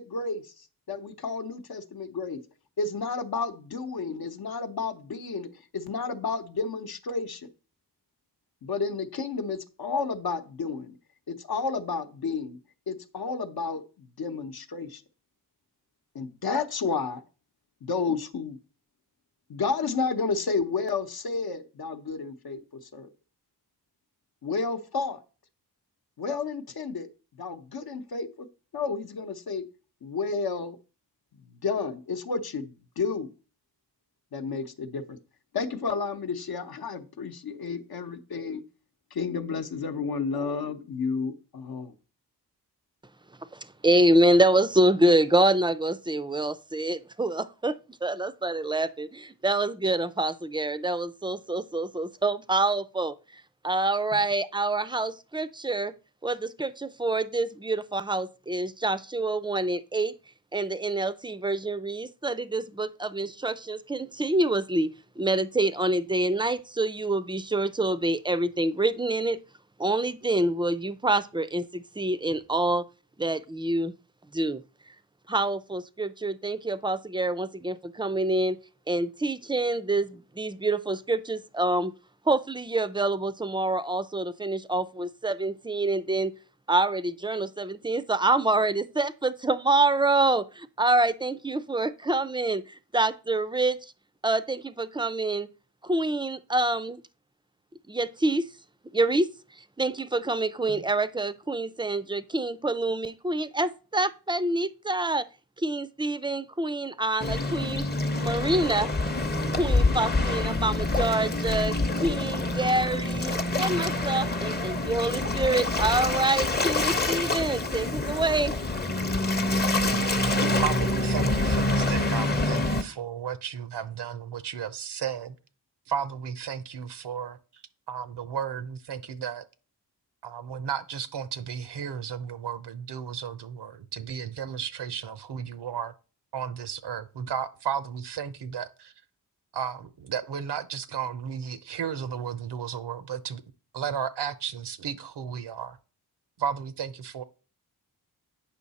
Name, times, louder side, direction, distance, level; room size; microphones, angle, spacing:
voice 1, 0.0-2.4 2.8-7.5 8.6-11.0 11.3-12.6 12.9-15.0 16.1-17.2 17.8-18.6 19.5-22.6 22.9-23.1 24.4-25.2 26.2-27.1 27.4-28.5 28.7-29.6 30.0-30.8 31.6-33.3 34.3-35.2 35.5-38.6 39.1-41.9, left 4 dB, 65° left, 0.9 m, -31 dB
voice 2, 43.5-55.9 56.2-60.1 60.5-64.9 65.2-69.4 69.8-72.9 73.2-73.9 74.3-74.6 75.3-78.6 78.9-81.9 82.3-86.3 86.7-93.9 94.2-95.5 95.8-97.0 97.9-98.5 98.9-99.3 99.8-105.3 105.6-107.9 108.2-108.9 109.6-118.5, right 2 dB, 10° right, 0.4 m, -26 dB
Waves surf, 107.2-122.8, left 2 dB, 25° left, 0.7 m, -26 dB
voice 3, 120.6-125.4 125.9-127.4 127.9-129.4 130.2-135.9 136.3-138.9 139.5-143.4 143.7-145.8 146.4-147.2, right 8 dB, 80° right, 0.8 m, -33 dB
8.6 x 5.6 x 4.1 m
wide cardioid pair, 105°, 40 cm